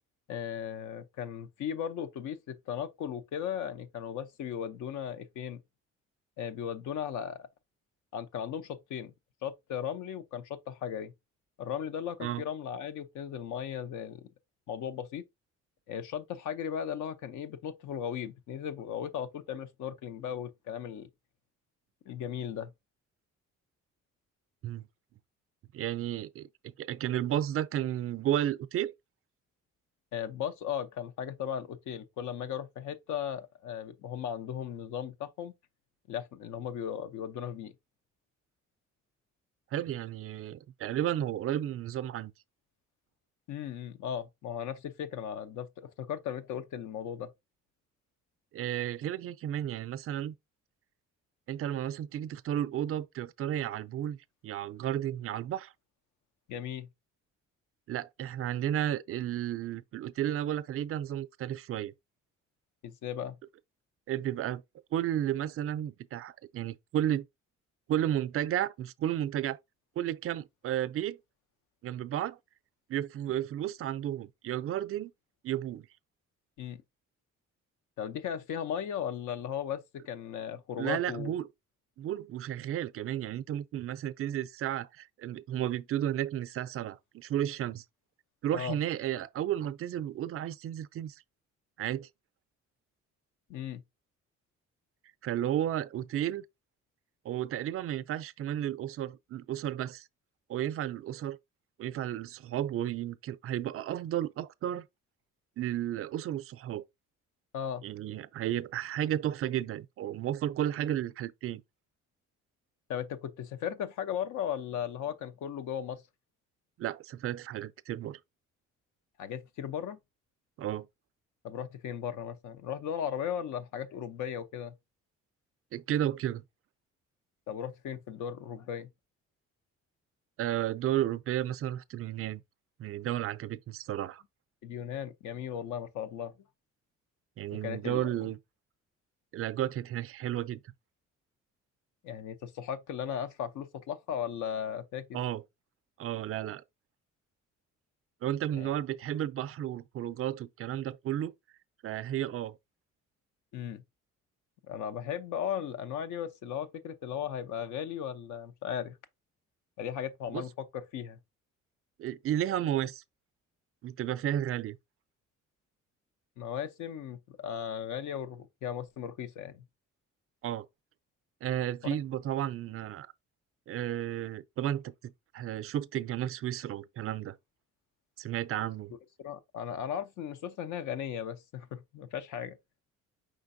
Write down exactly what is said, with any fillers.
آه كان في برضو أتوبيس للتنقل وكده، يعني كانوا بس بيودونا إيه فين، آه بيودونا على عند كان عندهم شطين، شط رملي وكان شط حجري. الرملي ده اللي هو كان فيه اه. رملة عادي وبتنزل مية زي الموضوع بسيط. آه، الشط الحجري بقى ده اللي هو كان إيه، بتنط في الغويط، بتنزل في الغويط على طول تعمل سنوركلينج بقى والكلام ال- الجميل ده. مم. يعني ك- كان الباص ده كان جوه الأوتيل؟ آه، باص اه كان حاجة تبع الأوتيل. كل ما أجي أروح في حتة آه، بيبقى هم عندهم نظام بتاعهم اللي, احنا اللي هم بيو- بيودونا بيه. حلو، يعني تقريبا هو قريب من النظام عندي. امم اه ما هو نفس الفكرة، ما ده افت- افتكرت لما انت قلت الموضوع ده. آه، غير كده كمان، يعني مثلا انت لما مثلا تيجي تختار الأوضة بتختار يا على البول يا على الجاردن يا على البحر. جميل. لا، احنا عندنا ال... في الأوتيل اللي أنا بقولك عليه ده نظام مختلف شوية. ازاي بقى؟ آه، بيبقى كل مثلا بتاع، يعني كل كل منتجع، مش كل منتجع، كل كام آه، بيت جنب بعض بيبقى في في الوسط عندهم يا جاردن يا بول. امم طب دي كانت فيها مية ولا اللي هو بس كان آه، لا خروجات لا، و... بول. بول وشغال كمان، يعني انت ممكن مثلا تنزل الساعة، هما بيبتدوا هناك من الساعة سبعة من شروق الشمس، تروح اه. هناك آه، أول ما بتنزل من الأوضة عايز تنزل تنزل عادي. امم فاللي هو أوتيل، هو تقريبا ما ينفعش كمان للأسر الأسر بس، هو ينفع للأسر وينفع للصحاب، ويمكن هيبقى أفضل أكتر للأسر والصحاب. اه. يعني هيبقى حاجة تحفة جدا، هو موفر كل حاجة للحالتين. طب انت كنت سافرت في حاجة بره ولا اللي هو كان كله جوه مصر؟ لا، سافرت في حاجات كتير بره. حاجات كتير بره. اه. طب رحت فين بره مثلا؟ رحت دول عربية ولا حاجات أوروبية وكده؟ كده وكده. طب رحت فين في الدول الأوروبية؟ آه، الدول الأوروبية مثلا رحت اليونان، من الدول عجبتني الصراحة. اليونان جميل والله ما شاء الله. يعني من وكانت ال... الدول، الأجواء كانت هناك حلوة جدا. يعني تستحق اللي أنا أدفع فلوس وأطلعها ولا فاكس؟ اه. اه، لا لا، لو أنت من النوع يعني. اللي بتحب البحر والخروجات والكلام ده كله فهي اه. امم أنا بحب اه الأنواع دي، بس اللي هو فكرة اللي هو هيبقى غالي ولا مش عارف. دي حاجات عمال بص، بفكر فيها. ليها مواسم بتبقى فيها غالية. مواسم بتبقى غالية وفيها مواسم رخيصة يعني. اه. آه، في طيب. ب- طبعا آه، طبعا انت بتت... شفت جمال سويسرا والكلام ده، سمعت عنه. سويسرا، أنا أنا عارف إن سويسرا إنها غنية بس ما فيهاش حاجة.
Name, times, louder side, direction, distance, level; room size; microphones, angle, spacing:
voice 1, 0.3-5.6 6.4-7.5 8.1-9.1 9.4-11.1 11.6-14.3 14.7-15.2 15.9-21.1 22.1-22.7 30.1-35.5 36.1-37.7 43.5-47.3 56.5-56.9 62.8-63.4 76.6-76.8 78.0-79.8 80.0-81.3 88.5-88.8 93.5-93.8 107.5-107.9 112.9-116.0 119.2-120.0 121.4-124.7 127.5-128.9 134.6-136.3 137.5-138.3 142.0-145.2 148.5-148.7 153.5-153.8 154.6-159.0 159.8-161.2 166.4-169.6 171.8-172.0 179.2-182.6, left 9 dB, 80° left, 0.7 m, -36 dB
voice 2, 25.7-28.9 39.7-42.3 48.5-50.4 51.5-54.2 54.4-55.7 57.9-61.9 64.1-64.6 64.9-67.2 67.9-69.6 70.0-71.2 71.8-72.4 72.9-75.1 75.4-75.9 80.8-81.5 82.0-87.8 88.4-91.2 91.8-92.1 95.2-96.4 97.2-100.1 100.5-101.4 101.8-104.9 105.6-106.8 107.8-111.6 116.8-118.2 120.6-120.9 125.7-126.4 130.4-132.4 132.8-134.2 137.4-138.4 139.3-140.6 145.1-145.4 146.0-146.6 148.2-151.3 151.8-152.6 160.3-160.4 162.0-163.0 163.8-164.8 170.4-170.7 171.4-173.1 173.7-177.4 178.2-178.9, right 11 dB, 50° right, 0.4 m, -33 dB
5.1 x 3.4 x 2.5 m
cardioid pair, 90°, 30 cm